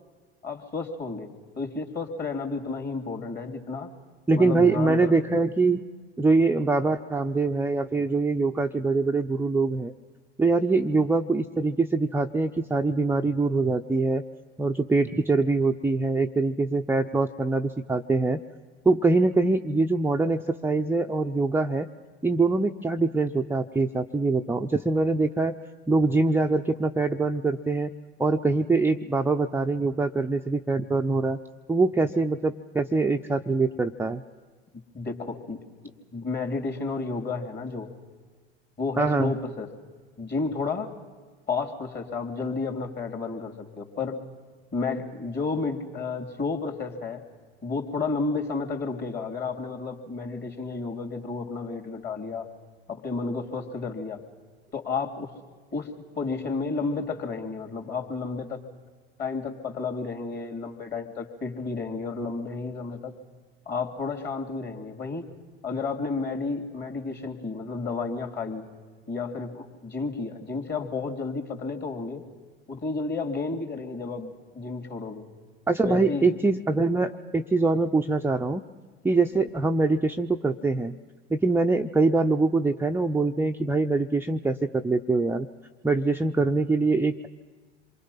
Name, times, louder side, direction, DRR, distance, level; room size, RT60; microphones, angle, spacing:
voice 1, 0.4-3.9 4.4-5.2 34.9-35.6 36.1-37.9 38.8-39.7 40.2-41.0 41.5-44.2 44.7-47.2 47.6-52.5 52.9-54.2 54.7-55.3 55.7-58.6 59.2-63.1 63.6-65.3 65.6-68.7 69.1-72.3 72.7-75.3 75.8-76.3, left 4 dB, 30° left, 4 dB, 3.2 m, -32 dB
voice 2, 4.3-5.8 6.2-9.9 10.4-14.2 14.6-18.4 18.8-21.9 22.2-25.5 25.9-27.9 28.2-31.4 31.7-34.2 39.0-39.3 75.7-78.6 79.0-81.0 81.3-85.5 85.8-87.3, right 3 dB, 5° right, 4 dB, 0.6 m, -24 dB
27.0 x 23.5 x 5.8 m, 1.5 s
hypercardioid pair, 75°, 32 cm